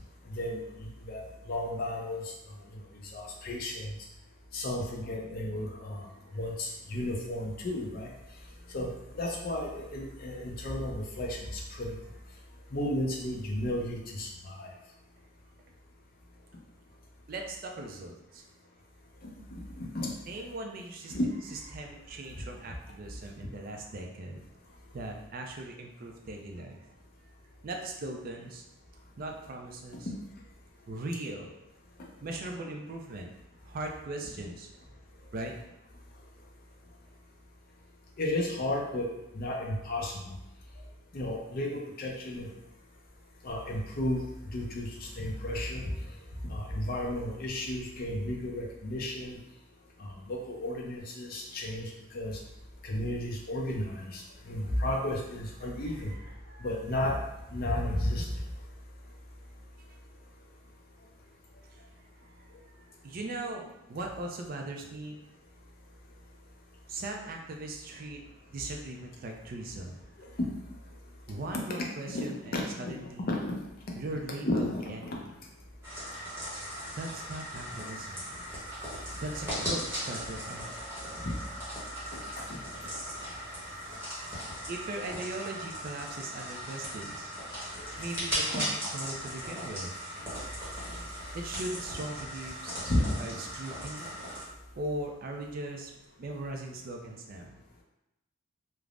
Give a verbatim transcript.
Then you got long battles, um, you know, exhaust patience. Some forget they were uh, once uniform too, right? So that's why in, in internal reflection is critical. Movements need humility to survive. Let's talk results. Name one major system, systemic change from activism in the last decade that actually improved daily life. Not slogans, not promises, real, measurable improvement, hard questions, right? It is hard, but not impossible. You know, legal protection uh, improved due to sustained pressure. Uh, environmental issues gained legal recognition. Uh, local ordinances changed because communities organized. You know, progress is uneven, but not non-existent. You know what also bothers me? Some activists treat disagreement like treason. One wrong question and suddenly you're labeled the enemy. That's not activism. That's a protest. If your ideology collapses under questions, maybe the point is small to begin with. It should strong beliefs survive scrutiny, or are we just memorizing slogans now?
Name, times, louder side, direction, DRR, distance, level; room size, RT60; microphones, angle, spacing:
voice 1, 0.3-1.2 1.5-2.2 3.1-3.9 4.5-6.1 6.3-8.1 8.7-11.9 12.7-14.7 19.2-20.1 21.1-21.3 30.0-30.1 38.2-39.1 39.3-40.3 41.1-42.5 43.4-44.3 44.5-45.9 46.5-49.4 50.0-52.4 52.8-56.1 56.6-57.2 57.5-58.3 70.4-70.5 71.8-72.9 73.3-73.5 74.4-75.1 81.2-81.3 82.1-82.6 88.5-88.6 92.9-93.1, left 1 dB, 45° left, -1 dB, 0.5 m, -33 dB
voice 2, 17.3-18.4 20.3-21.2 21.5-24.4 24.9-26.8 27.6-28.6 29.2-30.1 30.9-31.5 32.2-33.3 33.6-34.7 35.3-35.5 56.0-56.7 61.7-61.8 62.2-62.5 62.8-65.2 66.9-68.2 68.5-70.0 71.3-73.3 74.0-75.3 76.9-78.3 79.2-80.7 83.2-83.4 83.8-87.3 88.0-89.9 91.3-94.2 94.8-95.9 96.2-97.6, right 2 dB, 40° right, 2 dB, 0.3 m, -39 dB
sound 1, 75.8-94.4, equal, 10° right, 0.8 m, -38 dB
3.3 x 2.0 x 2.4 m, 0.89 s
head